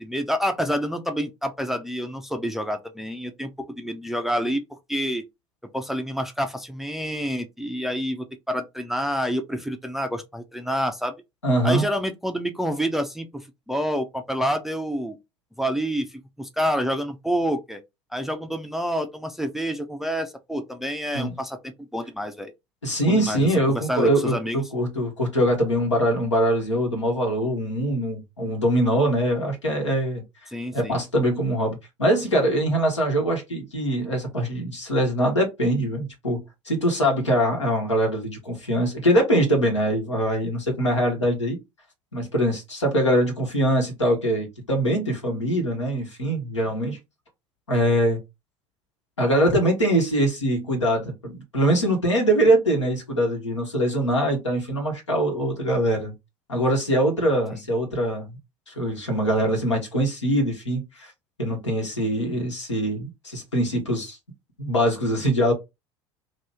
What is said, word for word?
de medo. Apesar de eu não também, apesar de eu não saber jogar também, eu tenho um pouco de medo de jogar ali, porque eu posso ali me machucar facilmente, e aí vou ter que parar de treinar, e eu prefiro treinar, gosto mais de treinar, sabe? Uhum. Aí, geralmente, quando me convidam, assim, pro futebol, pra pelada, eu vou ali, fico com os caras, jogando um poker, aí jogo um dominó, tomo uma cerveja, conversa, pô, também é um passatempo bom demais, velho. Sim, demais, sim, assim, eu, conversar eu, com seus eu, amigos. Eu curto, curto jogar também um baralho, um baralhozinho do mau valor, um um, um dominó, né? Acho que é, é, sim, é sim. Passa também como um hobby. Mas assim, cara, em relação ao jogo, eu acho que, que essa parte de se lesionar depende, velho. Tipo, se tu sabe que é uma galera ali de confiança, que depende também, né? Aí não sei como é a realidade daí, mas, por exemplo, se tu sabe que é a galera de confiança e tal, que, que também tem família, né? Enfim, geralmente, é... a galera também tem esse, esse cuidado. Pelo menos se não tem, deveria ter, né? Esse cuidado de não se lesionar e tal, enfim, não machucar a outra galera. Agora, se é outra, se é outra, chama a galera assim, mais desconhecida, enfim, que não tem esse, esse, esses princípios básicos assim de ah,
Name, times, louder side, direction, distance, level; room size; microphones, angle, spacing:
voice 1, 0.0-3.5 3.8-5.2 5.7-11.1 11.6-15.2 15.6-17.8 18.1-22.5 23.1-24.6 30.5-31.0 57.5-57.6, equal, ahead, 0.5 m, -28 dB
voice 2, 11.4-11.9 21.1-21.3 22.8-30.2 30.7-41.6 42.1-47.0 47.7-48.2 49.2-56.1 56.5-58.3 58.7-61.1 61.4-64.2 64.6-65.5, right 1 dB, 80° left, 1.3 m, -23 dB
2.8 x 2.6 x 3.4 m
figure-of-eight pair, 70°, 15 cm